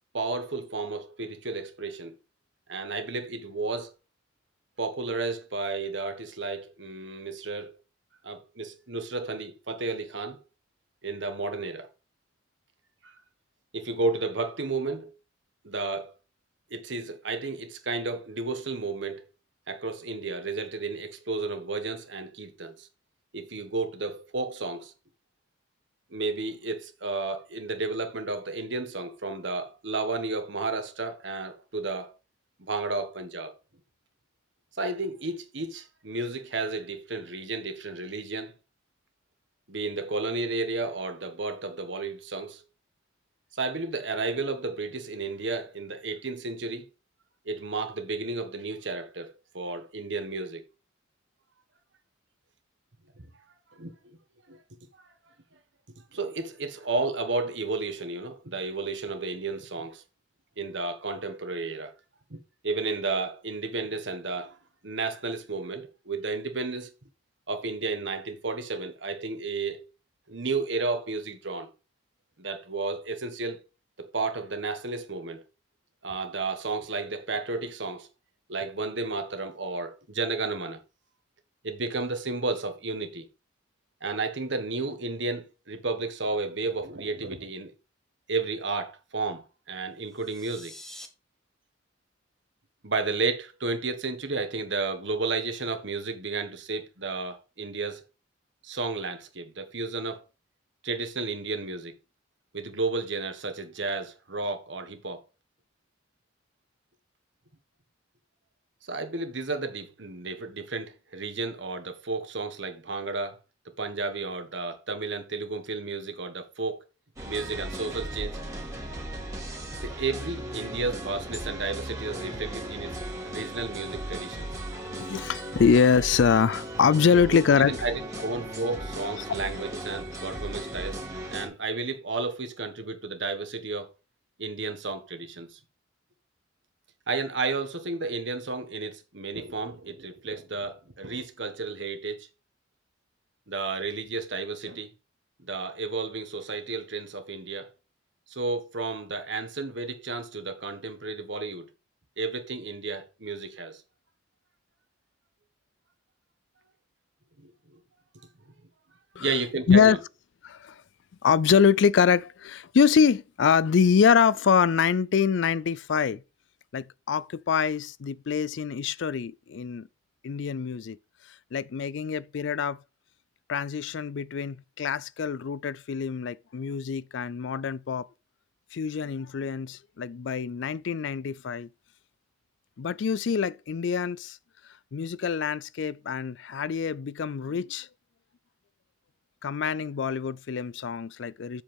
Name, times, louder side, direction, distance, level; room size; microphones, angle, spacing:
voice 1, 0.1-2.1 2.7-3.9 4.8-7.8 8.2-10.4 11.0-11.9 13.0-13.1 13.7-15.1 15.6-16.1 16.7-19.3 19.7-22.9 23.3-24.9 26.1-32.1 32.6-33.6 34.8-38.6 39.7-42.6 43.5-46.8 47.4-50.6 53.2-53.3 53.7-54.2 54.5-54.6 55.0-55.1 56.1-60.0 60.6-61.9 62.3-64.6 64.8-66.9 67.5-69.8 70.3-71.7 72.4-73.6 74.0-75.4 76.0-78.1 78.5-80.8 81.6-83.3 84.0-87.7 88.3-90.7 92.8-98.0 98.6-100.2 100.8-102.0 102.5-105.2 108.8-113.4 113.8-116.8 117.3-118.3 119.8-124.6 125.6-125.7 127.3-131.0 131.3-133.9 134.4-135.6 137.1-142.3 143.5-144.9 145.4-147.7 148.3-151.7 152.2-153.8 157.4-157.8 159.1-160.0, right 3 dB, 65° right, 1.6 m, -32 dB
sound 1, 90.0-91.1, left 1 dB, 5° left, 1.1 m, -46 dB
sound 2, 117.2-131.5, right 1 dB, 15° right, 2.5 m, -37 dB
voice 2, 124.9-127.7 159.2-159.4 159.7-160.0 160.4-160.8 161.2-166.2 166.7-169.9 170.2-171.0 171.5-172.8 173.5-178.1 178.7-181.7 182.8-184.4 184.9-187.9 189.4-191.6, left 6 dB, 65° left, 0.4 m, -24 dB
8.0 x 7.0 x 3.6 m
head